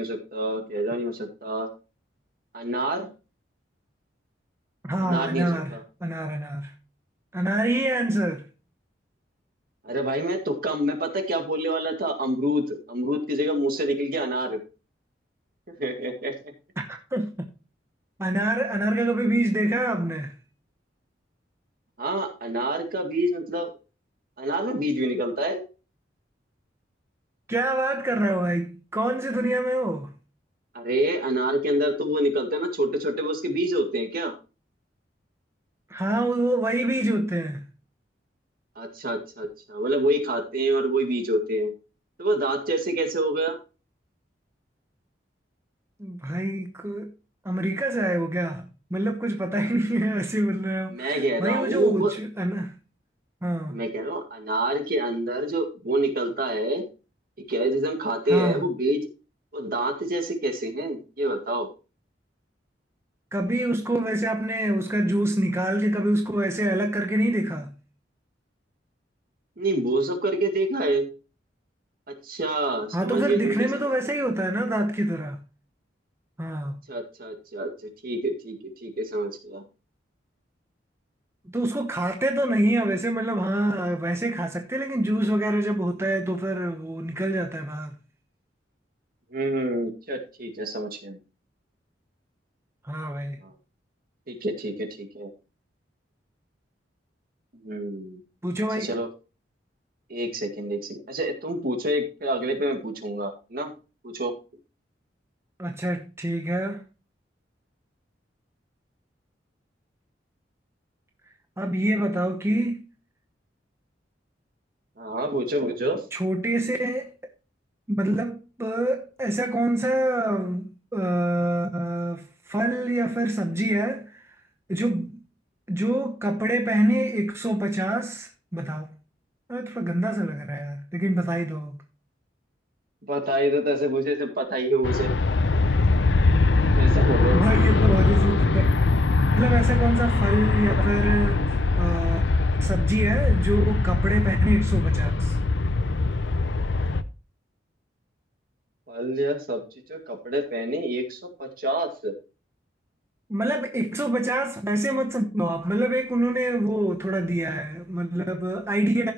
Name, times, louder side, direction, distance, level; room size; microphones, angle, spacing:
voice 1, 0.0-1.7 2.5-3.1 5.0-5.8 9.8-14.6 15.8-16.5 22.0-23.7 24.4-25.6 30.7-34.3 38.8-41.7 42.2-43.6 50.9-52.1 53.7-56.8 57.4-59.1 59.5-61.7 69.6-71.1 72.1-73.7 76.9-79.6 89.3-91.2 93.4-93.5 94.3-95.3 97.5-98.2 98.8-99.1 100.1-103.7 104.0-104.4 115.0-116.0 133.1-135.1 136.8-137.4 148.9-149.6 149.9-152.1, right 1 dB, 55° right, 2.1 m, -27 dB
voice 2, 4.8-6.7 7.3-8.4 16.8-17.5 18.2-20.3 27.5-30.1 35.9-37.6 46.0-47.1 47.4-52.7 53.4-53.8 58.3-58.6 63.3-67.7 72.9-75.4 76.4-76.8 81.5-88.0 92.8-93.4 98.4-99.0 105.6-106.8 111.6-112.9 116.1-117.1 117.9-124.3 124.7-125.2 125.7-129.0 129.5-131.8 137.3-138.7 139.4-142.2 142.6-145.4 153.3-159.1, right 1 dB, 15° right, 0.9 m, -26 dB
Aircraft, 134.8-147.0, left 3 dB, 70° left, 0.7 m, -21 dB
15.0 x 6.6 x 3.0 m
head